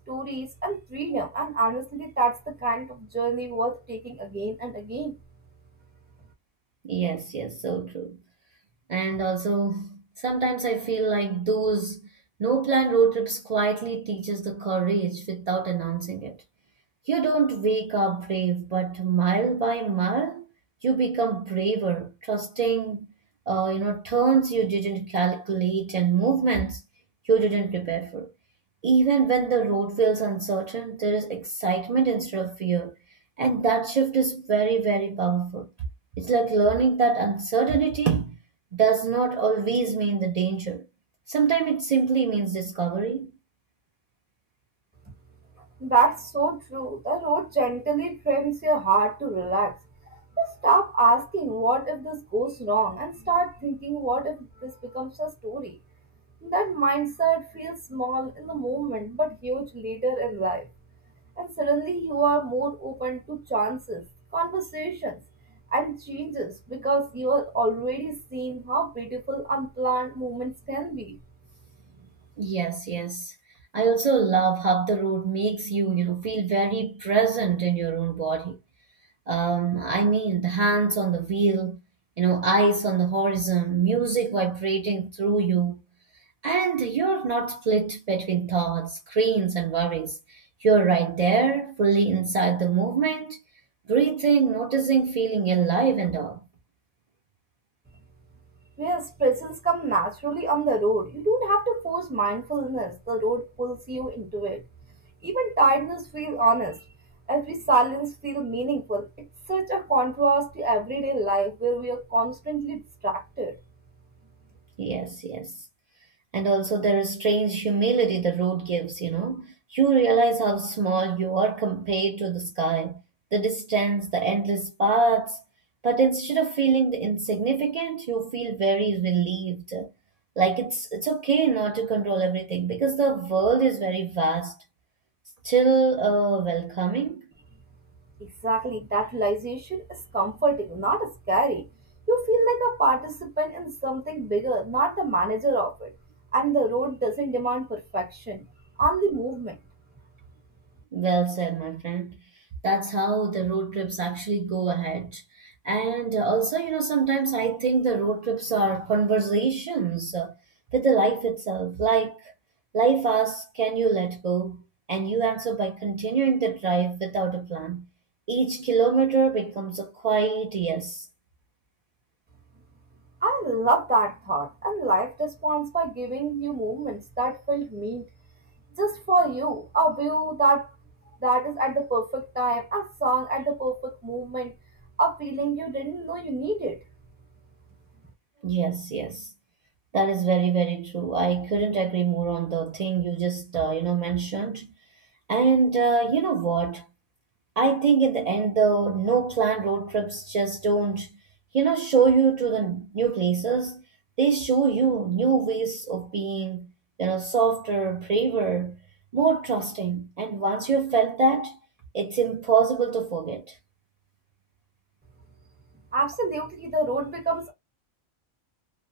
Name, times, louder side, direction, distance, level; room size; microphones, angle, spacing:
voice 1, 0.1-5.1 45.8-49.8 50.4-55.8 56.4-60.7 61.4-64.0 64.3-65.2 65.7-71.1 98.8-104.6 105.2-106.8 107.3-109.1 109.5-113.6 138.2-141.7 142.1-145.9 146.3-148.4 148.8-149.6 173.2-178.0 178.8-180.7 181.2-184.5 185.0-186.8 215.9-217.5, right 3 dB, 10° right, 0.5 m, -26 dB
voice 2, 6.8-8.2 8.9-12.0 12.4-16.4 17.1-20.4 20.8-23.1 23.5-26.8 27.2-28.3 28.8-32.9 33.4-35.7 36.2-38.4 38.7-40.8 41.3-43.3 72.4-73.3 73.7-78.6 79.3-81.8 82.2-85.8 86.4-93.4 93.9-96.4 114.8-115.5 116.3-123.0 123.3-125.4 125.8-129.9 130.4-134.6 135.4-137.2 150.9-152.2 152.6-160.3 160.7-162.3 162.7-164.6 164.9-167.9 168.3-171.0 188.4-189.3 189.9-194.7 195.3-196.8 197.6-201.1 201.5-203.8 204.2-206.7 207.0-208.8 209.1-211.6 211.9-213.5, right 5 dB, 75° right, 0.3 m, -24 dB
2.4 x 2.1 x 2.5 m
omnidirectional pair, 1.2 m